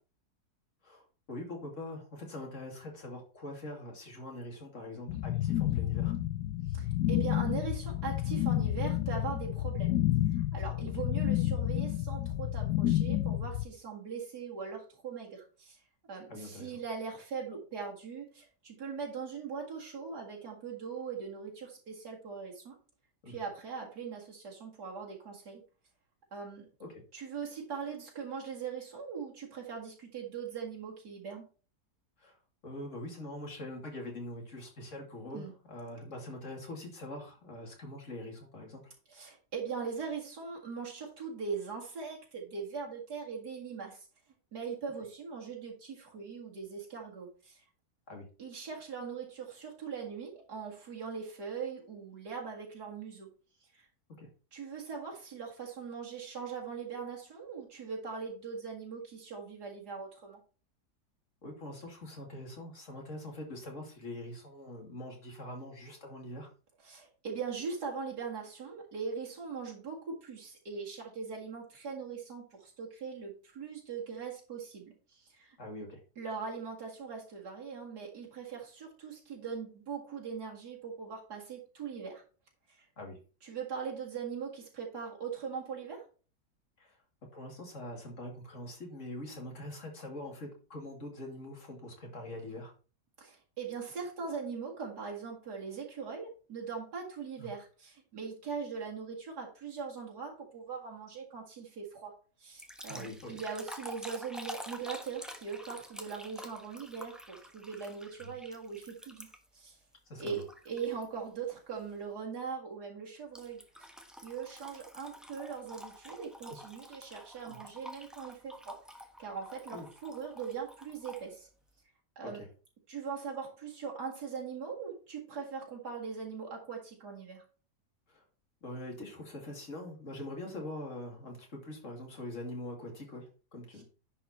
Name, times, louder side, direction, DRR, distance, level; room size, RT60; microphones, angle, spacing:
voice 1, 0.8-6.2 16.3-16.8 23.2-23.4 26.8-27.0 32.2-32.4 32.6-38.8 48.1-48.3 54.2-54.3 61.4-66.5 75.6-76.0 83.0-83.2 86.8-87.0 87.3-92.7 97.4-97.5 102.9-103.4 108.2-108.3 110.1-110.4 117.5-117.7 119.7-119.9 122.2-122.5 128.1-128.2 128.6-133.8, left 1 dB, 50° left, 1 dB, 2.8 m, -43 dB
sound 1, 5.1-13.6, left 13 dB, 75° left, 1.1 m, -30 dB
voice 2, 6.7-9.9 10.3-15.8 16.1-22.7 23.3-25.6 26.3-26.7 27.1-31.4 35.3-35.5 39.1-44.1 44.5-47.6 48.4-53.3 53.7-53.9 54.5-60.4 66.8-75.6 76.2-82.2 82.7-82.9 83.4-86.0 93.2-102.1 102.4-109.8 110.2-113.9 114.2-118.8 119.2-121.5 122.2-122.4 122.9-127.4 133.7-133.8, right 6 dB, 75° right, -3 dB, 2.6 m, -41 dB
sound 2, 102.6-109.6 110.2-111.0 111.5-111.8 113.3-121.3, equal, ahead, 0.7 m, -48 dB
10.5 x 4.7 x 4.3 m, 0.37 s
omnidirectional pair, 1.7 m